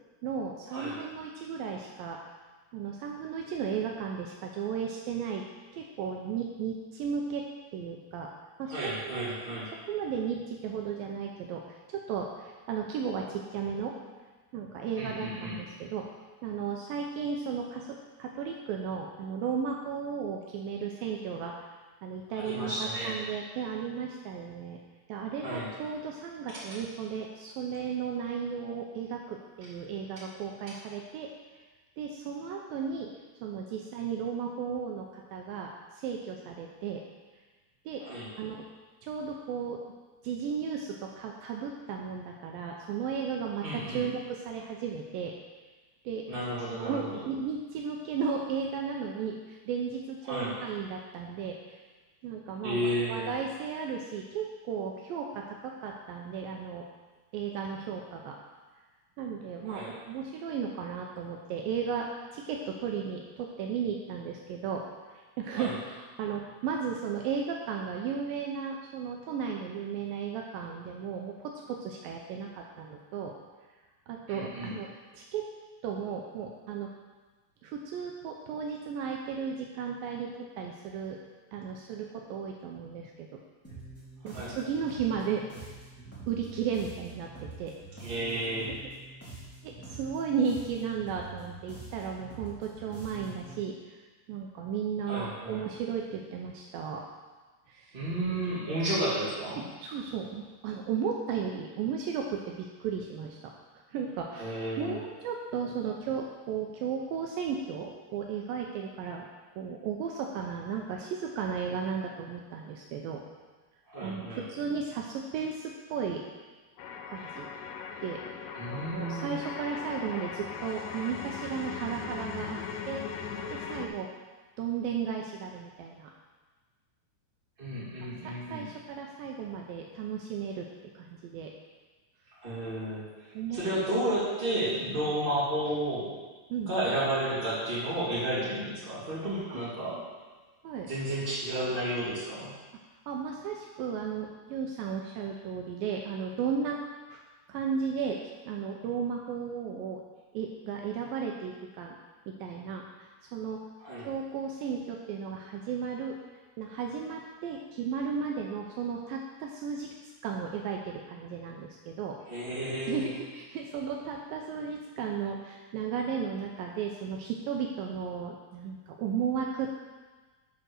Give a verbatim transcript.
の3はい。分のいちぐらいしか、あのさんぶんのいちの映画館でしか上映してない、結構にニッチ向けっていうか、まあ、そこはい、はい、はい。そこまでニッチってほどじゃないけど、ちょっとあの規模がちっちゃめのなんか映うん、画だったんでうん、すけど、あの最近そのカソ、カトリックの、あのローマ法王を決める選挙があのイタありまリアもしたね。盛んで、え、ありましたよね。で、あれがはい。ちょうどさんがつにそれ、それの内容を描くっていう映画が公開されて、で、その後にその実際にローマ法王の方が逝去されて、で、はい。あの、ちょうどこう、時事ニュースとか、かぶったもんだから、その映画がまうん、た注う目され始めて、で、ん。なるほど、なるほど。にニッチ向けの映画なのに、連日超はい。満員だったんで、なんかまあ、わ話ええ題性あるし、結構評価高かったんで、あの、映画の評価が。なんで、まあ、はい。面白いのかなと思って、映画、チケット取りに、取って見に行ったんですけど、はい。あの、まずその映画館が有名な、その都内の有名な映画館でも、もうポツポツしかやってなかったのと、あうん、と、あの、チケットも、もう、あの、普通と当日の空いてる時間帯に取ったりする、あの、すること多いと思うんですけど、なんうん。はい。か次の日まで売り切れみたいになってて、えええ、すごい人気なんだと思って行ったらもうほんと超満員だし、なんかみんはい、な面はい。白いって言ってました。うーん、面白かったですか？そうそう。あの、思ったより面白くてびっくりしました。なんか、もうえちょっとその、強こう強行選挙を描いてるから、こう、厳かな、なんか静かな映画なんだと思ったんですけど、えはい、あの、普はい。通にサスペンスっぽい感じで、うーもう最初かん。ら最後までずっと何かしらのハラハラがあって、で、最後、どんでん返しがあるみたいな、うん、うん、うん、なんかさ最初から最後まで楽しめるって感じで、うん。ええおも、それはどうやってローマ法王うん。が選ばれるかっていうのを描いてるんですか？それともあ、なんかはい。全然違う内容ですか？あ、あまさしく、あの、じゅんさんおっしゃる通りで、あの、どんな感じで、あの、ローマ法王を、え、が選ばれていくか、みたいな、その、はい。強行選挙っていうのが始まる、な、始まって決まるまでの、そのたった数日間を描いてる感じなんですけど、で、へえ、そのたった数日間の流れの中で、その人々の、なんか思惑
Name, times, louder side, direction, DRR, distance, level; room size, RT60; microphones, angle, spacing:
voice 1, 0.2-2.2 2.7-5.4 5.7-7.5 7.7-8.3 8.6-14.0 14.5-16.1 16.4-21.7 22.0-24.8 25.1-31.3 32.0-33.1 33.4-35.7 36.0-37.0 37.9-38.0 38.4-38.7 39.0-39.8 40.2-45.3 46.1-46.3 46.7-51.8 52.2-52.8 53.1-56.9 57.3-58.4 59.2-64.8 65.1-73.3 74.1-74.9 75.1-75.4 75.8-76.9 77.6-81.2 81.5-83.4 84.2-85.7 86.3-87.7 88.7-88.8 89.6-94.0 94.3-97.0 97.7-98.0 99.8-103.4 103.9-109.3 109.6-113.2 114.0-116.2 117.1-117.5 118.0-118.2 118.7-122.6 122.9-124.1 124.6-126.1 128.2-130.7 131.0-131.5 133.4-133.6 136.5-136.7 139.5-139.6 139.9-140.0 140.6-140.9 143.1-146.8 147.1-147.2 147.5-148.2 148.5-150.0 150.3-152.0 152.3-153.6 154.0-156.2 156.6-159.9 160.2-162.2 162.8-169.7, right 6 dB, 85° right, 1 dB, 2.1 m, -35 dB
voice 2, 8.7-9.7 15.0-15.6 22.3-23.2 25.4-25.7 38.0-38.3 43.6-44.0 46.3-47.2 50.2-50.5 52.6-53.3 59.6-59.9 65.6-65.8 74.3-74.7 84.3-84.5 88.0-88.7 95.1-95.6 97.9-99.6 104.3-105.0 113.9-114.4 118.6-119.3 127.6-128.7 132.4-133.0 133.5-136.1 136.7-140.0 140.9-142.5 153.8-154.1 162.3-163.1, right 1 dB, 15° right, -9 dB, 2.5 m, -32 dB
sound 1, 83.6-93.5, right 3 dB, 5° left, 1.9 m, -46 dB
sound 2, 116.8-123.9, left 6 dB, 85° left, 2.0 m, -39 dB
10.0 x 4.7 x 6.4 m, 1.3 s
omnidirectional pair, 4.8 m